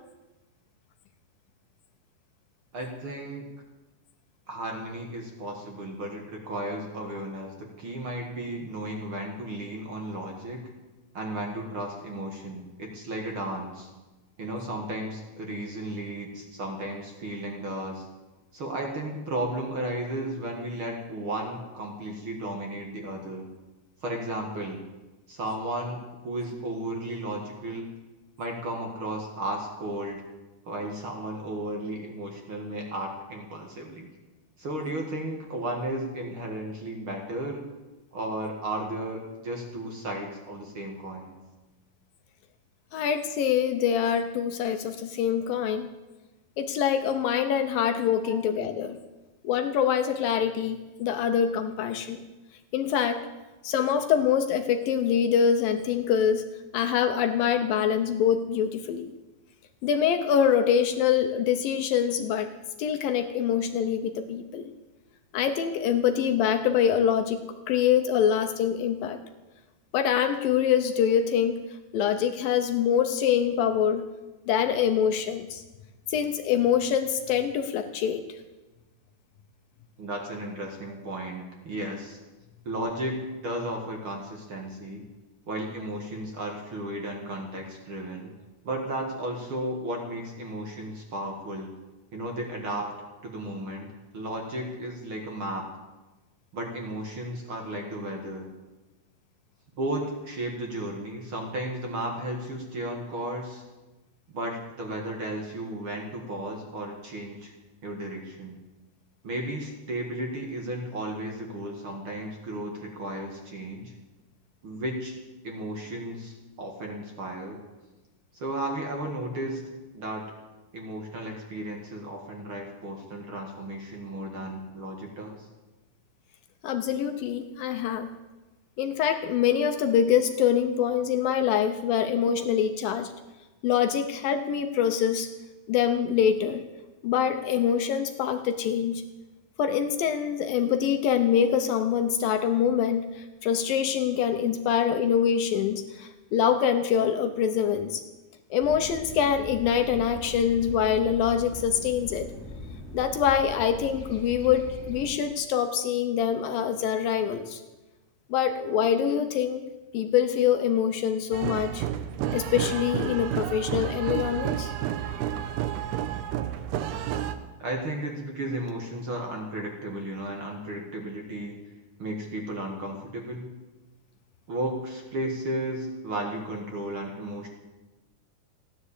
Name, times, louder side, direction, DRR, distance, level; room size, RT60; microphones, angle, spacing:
voice 1, 2.7-3.5 4.5-10.7 11.1-13.9 14.4-18.1 18.5-23.5 24.0-24.8 25.3-27.9 28.4-30.2 30.7-34.1 34.6-37.6 38.1-41.4 48.2-48.4 80.0-82.2 82.6-85.1 85.5-88.3 88.6-91.7 92.1-92.9 93.2-95.6 96.5-98.5 99.7-103.6 104.3-107.5 107.8-108.6 109.2-113.9 114.6-115.1 115.4-117.6 118.3-119.6 119.9-120.3 120.7-125.5 167.6-171.6 172.0-173.5 174.5-177.5, right 1 dB, 45° right, 2 dB, 1.8 m, -34 dB
voice 2, 42.9-45.9 46.6-49.0 49.4-52.2 52.7-53.2 53.6-56.5 56.7-59.1 59.8-62.5 62.8-64.7 65.3-69.2 69.9-71.6 71.9-74.0 74.5-75.6 76.1-78.2 126.6-128.1 128.8-133.1 133.6-135.3 135.7-136.6 137.0-139.0 139.6-148.0 148.5-152.3 152.9-157.6 158.3-159.6 159.9-161.9 162.3-164.7, left 8 dB, 75° left, 7 dB, 2.3 m, -25 dB
sound 1, 148.6-155.1, left 2 dB, 25° left, 2.3 m, -41 dB
sound 2, 161.3-167.3, right 11 dB, 80° right, 2.8 m, -30 dB
15.5 x 10.5 x 8.3 m, 1.1 s
omnidirectional pair, 4.6 m